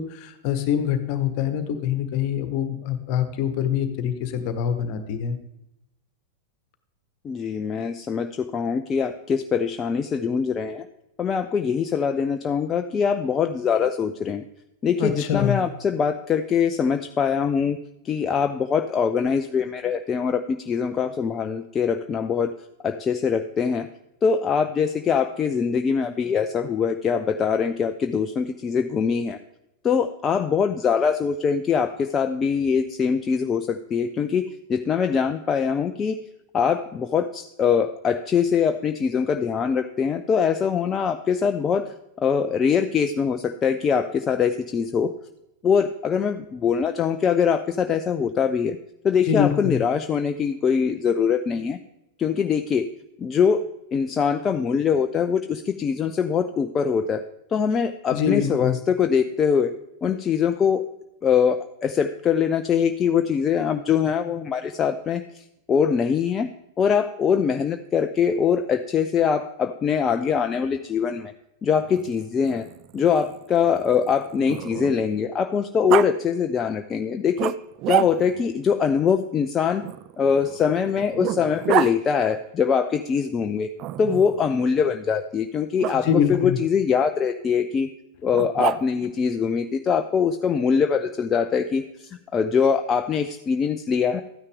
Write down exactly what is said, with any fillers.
अ, same घटना होता है ना, तो कहीं न कहीं वो आप आपके ऊपर भी एक तरीके से दबाव बनाती है। जी, मैं समझ चुका हूँ कि आप किस परेशानी से जूझ रहे हैं और मैं आपको यही सलाह देना चाहूँगा कि आप बहुत ज़्यादा सोच रहे हैं। देखिए, अच्छा। जितना मैं आपसे बात करके समझ पाया हूँ कि आप बहुत ऑर्गनाइज़्ड वे में रहते हैं और अपनी चीज़ों को आप सँभाल के रखना बहुत अच्छे से रखते हैं। तो आप जैसे कि आपकी ज़िंदगी में अभी ऐसा हुआ है कि आप बता रहे हैं कि आपके दोस्तों की चीज़ें गुमी हैं। तो आप बहुत ज़्यादा सोच रहे हैं कि आपके साथ भी ये सेम चीज़ हो सकती है, क्योंकि जितना मैं जान पाया हूँ कि आप बहुत स अ, अच्छे से अपनी चीज़ों का ध्यान रखते हैं, तो ऐसा होना आपके साथ बहुत अ, रेयर केस में हो सकता है कि आपके साथ ऐसी चीज़ हो। और अगर मैं बोलना चाहूँ कि अगर आपके साथ ऐसा होता भी है, तो देखिए जी। आपको निराश होने की कोई ज़रूरत नहीं है, क्योंकि देखिए, जो इंसान का मूल्य होता है, वो उसकी चीज़ों से बहुत ऊपर होता है। तो हमें जी, अपने बिल्कुल। स्वास्थ्य को देखते हुए उन चीज़ों को अ, एक्सेप्ट कर लेना चाहिए कि वो चीज़ें अब जो हैं, वो हमारे साथ में और नहीं है, और आप और मेहनत करके और अच्छे से आप अपने आगे आने वाले जीवन में जो आपकी चीज़ें हैं, जो आपका अ, आप नई चीज़ें लेंगे, आप उसका और अच्छे से ध्यान रखेंगे। देखिए, क्या होता है कि जो अनुभव इंसान अ, समय में उस समय पे लेता है, जब आपकी चीज़ घूम गई, तो वो अमूल्य बन जाती है, क्योंकि जी, आपको फिर वो बिल्कुल। चीज़ें याद रहती है कि अ, आपने ये चीज़ घूमी थी, तो आपको उसका मूल्य पता चल जाता है कि अ, जो आपने एक्सपीरियंस लिया है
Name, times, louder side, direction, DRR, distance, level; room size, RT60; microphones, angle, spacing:
voice 1, 0.0-5.4 15.0-15.6 49.3-49.8 58.1-58.8 86.0-86.6, left 9 dB, 45° left, 9 dB, 1.3 m, -24 dB
voice 2, 7.2-10.8 11.2-14.4 14.8-17.8 18.0-22.5 22.8-23.9 24.2-29.4 29.8-36.2 36.5-41.9 42.2-45.1 45.6-48.8 49.0-51.8 52.2-52.8 53.2-53.6 53.9-57.2 57.5-59.7 60.0-60.8 61.2-66.5 66.8-71.3 71.6-72.6 72.9-77.5 77.9-79.8 80.2-83.7 84.0-87.9 88.2-94.2, left 6 dB, 25° left, 7 dB, 0.5 m, -23 dB
Growling, 71.8-75.2 75.9-76.1 77.4-78.5 79.8-81.9 83.8-84.5 85.8-86.0 88.3-89.2, right 14 dB, 40° right, 0.3 m, -29 dB
13.5 x 9.6 x 3.5 m, 0.87 s
figure-of-eight pair, 90°, 0 cm